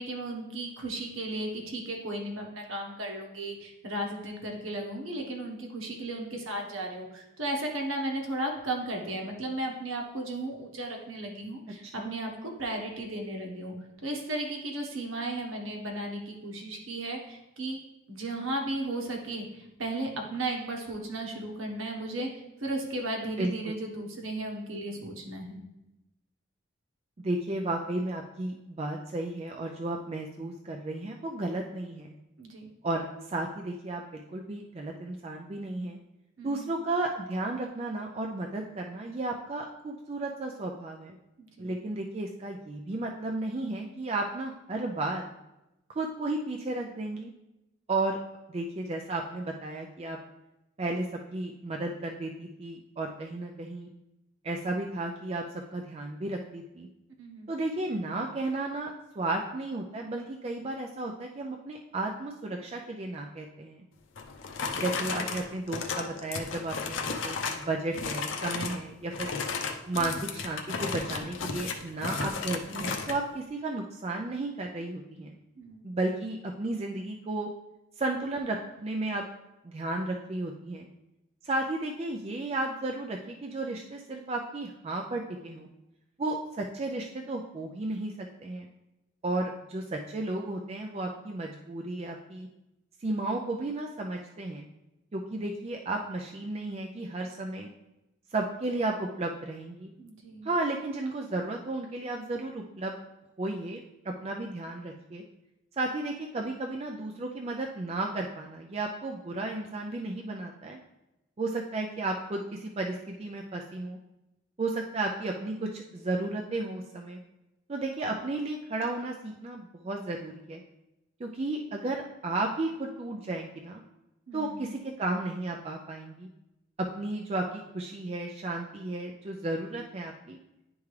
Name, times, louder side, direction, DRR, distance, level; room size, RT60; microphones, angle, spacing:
voice 1, 0.0-13.8 14.0-17.8 18.1-22.3 22.6-25.6 32.4-32.7 36.4-36.7 41.4-41.8 57.2-57.5 65.0-65.2 69.9-70.1 75.6-75.8 100.0-100.5 124.3-124.7, right 1 dB, 90° right, 1 dB, 1.2 m, -35 dB
voice 2, 23.4-23.8 27.2-32.1 32.8-36.0 36.4-41.2 41.6-45.3 45.9-47.3 47.9-48.2 48.5-50.2 50.8-51.1 51.3-53.9 54.4-55.4 55.7-56.9 57.5-63.8 64.7-69.3 69.9-75.3 75.8-77.5 78.0-79.2 79.6-80.9 81.4-85.7 86.2-88.7 89.2-92.5 93.0-94.7 95.1-97.7 98.3-99.9 100.4-103.0 103.4-105.2 105.8-110.8 111.4-114.0 114.6-117.2 117.7-120.6 121.2-123.8 124.3-126.3 126.8-127.4 127.7-130.4, right 2 dB, 30° right, 1 dB, 0.4 m, -33 dB
sound 1, 64.2-67.7 67.9-68.8 69.1-73.2, left 5 dB, 75° left, 0.6 m, -34 dB
10.5 x 3.5 x 3.2 m, 0.94 s
head